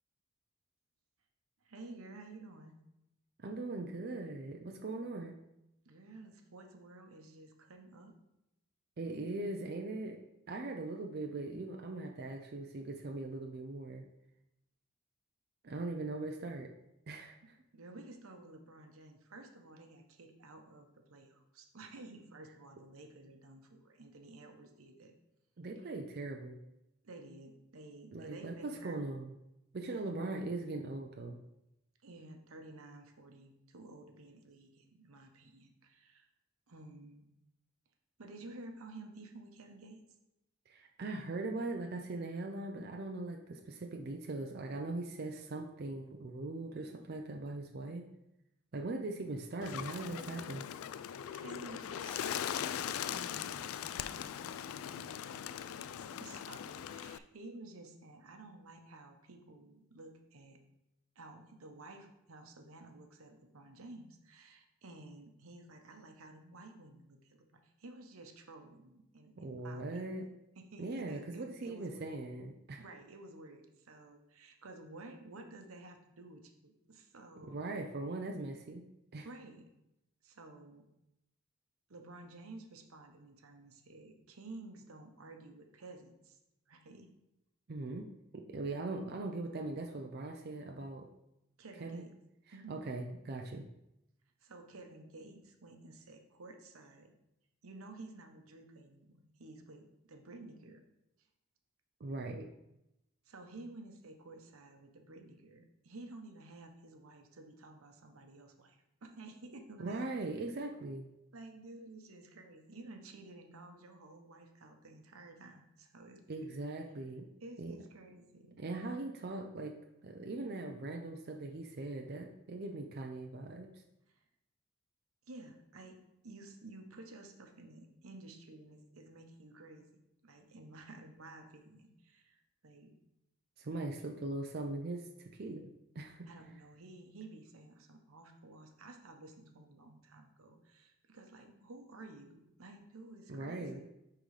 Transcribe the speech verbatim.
Hey girl, how you doing? I'm doing good. What's going on? Girl, the sports world is just cutting up. It is, ain't it? I heard a little bit, but you, I'm gonna have to ask you so you can tell me a little bit more. I don't even know where to start. Girl, we can start with LeBron James. First of all, they got kicked out of the playoffs. Like, first of all, the Lakers are done for. Anthony Edwards did that. They played terrible. They did. They they Like, they like what's going McDermott. on? But you know, LeBron is getting old though. Yeah, thirty-nine, forty, too old to be in the league, in, in my opinion. Um, but did you hear about him beefing with Kevin Gates? I heard about it, like I seen the headline, but I don't know like the specific details. Like I know he says something rude or something like that about his wife. Like when did this even start? Like how did this happen? Man, it started. Um, I'm sorry. He was just saying, I don't like how people look at how the wife, how Savannah looks at LeBron James. And he's like, I like how them white women look at LeBron. He was just trolling, in, in my What? opinion. Yeah, Yeah, because it, what is he it was even weird. saying? Right, it was weird. So, because what what does that have to do with you? So, Right, for one, that's messy. right. So LeBron James responded in turn and said, Kings don't argue with peasants, right? hmm I mean, I don't, I don't get what that means. That's what LeBron said about Kevin Kevin. Gates. hmm Okay, got you. So Kevin Gates went and sat courtside. You know he's not with Drika anymore. He's with the Britney girl. Right. So he went and sat courtside with the Britney girl. He don't even have his wife to be talking about somebody else's wife. like, Right, exactly. like, dude, it's just crazy. You done cheated and dogged your whole wife out the entire time. So it's Exactly. it's Yeah. just crazy. And how he talked, like, uh, even that random stuff that he said, that it gave me Kanye vibes. Yeah, like you you put yourself in the industry and it's, it's making you crazy. Like in my in my opinion, like Somebody slipped a little something in his tequila. I don't know. He he be saying some off the walls. I stopped listening to him a long time ago because like who are you? Like dude, it's Right. crazy.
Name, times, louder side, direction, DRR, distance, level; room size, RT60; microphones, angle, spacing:
voice 1, 1.6-2.8 5.8-8.1 17.7-25.1 27.0-29.2 29.9-30.1 32.0-36.3 36.7-37.3 38.2-40.0 51.3-52.8 53.1-60.6 61.2-70.2 70.6-72.1 72.8-77.7 79.2-79.7 80.2-80.9 81.9-86.4 86.7-87.1 91.6-92.1 92.5-92.8 94.4-97.1 97.6-100.8 103.2-110.1 111.3-116.5 117.4-118.6 124.1-124.2 125.3-133.0 136.2-143.8, right 2 dB, 85° right, 4 dB, 0.9 m, -53 dB
voice 2, 3.4-5.3 9.0-10.2 10.5-14.1 15.6-16.7 17.1-17.5 25.6-26.6 28.1-29.3 29.7-31.4 40.7-48.1 48.7-50.7 69.4-70.2 70.8-72.8 77.4-78.8 79.1-79.3 87.7-88.1 88.3-91.1 91.8-92.0 92.7-93.7 102.0-102.5 109.8-111.1 116.3-117.3 117.6-117.8 118.6-119.7 120.0-123.8 133.6-135.7 135.9-136.3 143.3-143.9, right 2 dB, 45° right, 3 dB, 0.5 m, -40 dB
Bird, 49.6-57.2, left 9 dB, 80° left, 0.3 m, -40 dB
10.5 x 3.8 x 3.2 m, 0.87 s
head